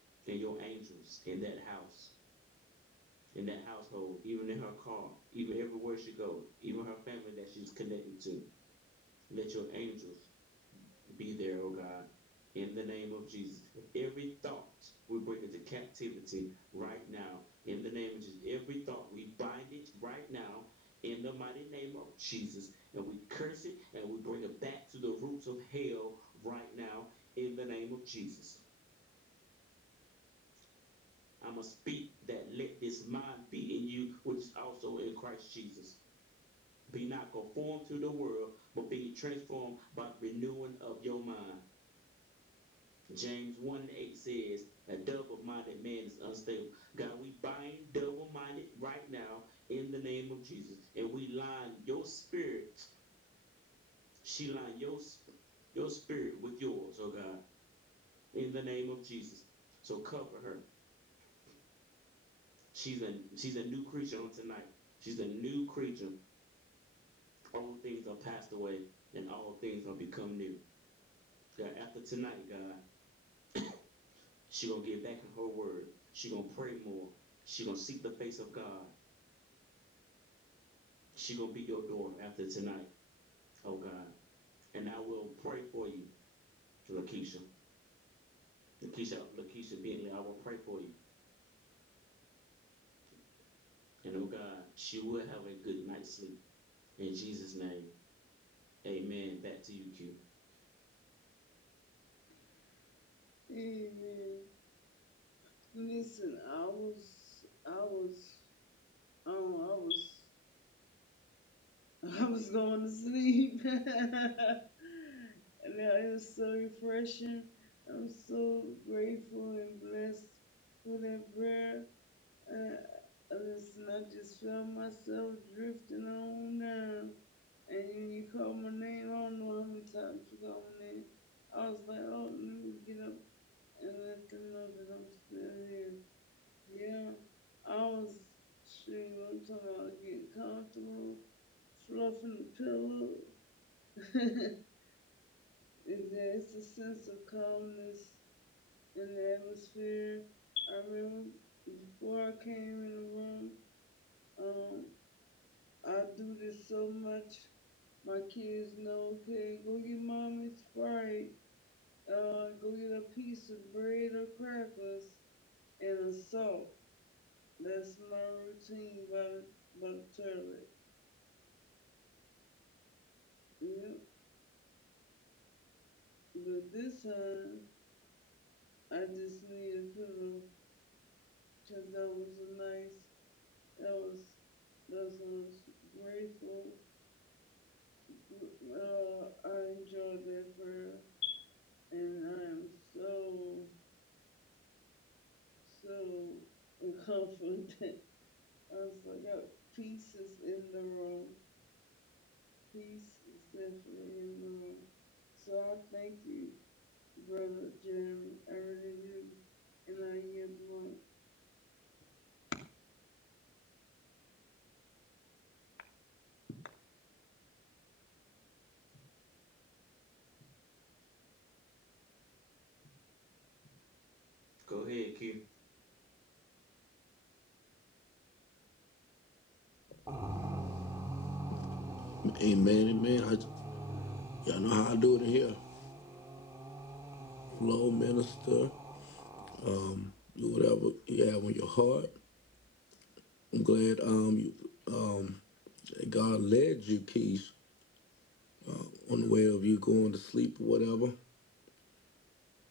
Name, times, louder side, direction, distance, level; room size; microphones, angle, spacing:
voice 1, 0.2-2.1 3.3-8.4 9.3-10.3 10.7-12.0 12.5-17.4 17.6-28.6 31.4-35.9 36.9-41.6 43.1-44.6 44.9-52.8 54.2-55.1 55.7-57.4 58.3-59.4 59.8-60.6 61.2-61.3 62.7-64.7 65.0-66.1 67.5-68.8 69.1-70.6 71.5-72.8 73.5-73.8 74.1-74.2 74.5-75.9 76.1-77.1 77.5-78.9 81.1-82.8 83.6-84.1 84.7-86.1 86.8-87.4 88.8-90.9 94.0-96.3 97.0-97.9 98.8-100.1 224.7-225.4, right 1 dB, 50° right, 4.5 m, -43 dB
voice 2, 103.5-104.5 105.7-108.4 109.3-110.2 112.0-120.2 120.8-121.8 122.5-123.0 123.3-127.1 127.7-131.1 131.5-133.2 133.8-136.0 136.7-137.2 137.6-138.2 138.7-141.2 141.9-143.2 144.0-144.5 145.8-148.1 148.9-150.2 150.6-151.4 151.7-153.6 154.4-154.9 155.8-157.5 158.0-161.3 162.1-165.0 165.8-166.7 167.6-169.5 169.7-170.6 173.6-174.0 176.3-177.7 178.9-180.5 181.7-182.9 183.8-184.2 184.9-185.6 185.9-186.7 188.1-191.4 191.9-193.7 195.8-196.4 196.8-197.9 198.7-199.5 199.7-201.3 202.7-204.9 205.4-206.5 207.2-209.4 209.9-211.0, left 2 dB, 80° left, 2.8 m, -40 dB
sound 1, 230.1-240.0, right 1 dB, 15° right, 2.8 m, -43 dB
voice 3, 232.0-233.5 233.7-233.9 234.4-235.9 237.5-239.2 239.5-242.1 243.5-245.4 245.8-247.5 248.6-251.2, left 3 dB, 65° left, 0.7 m, -31 dB
16.0 x 10.0 x 5.7 m
head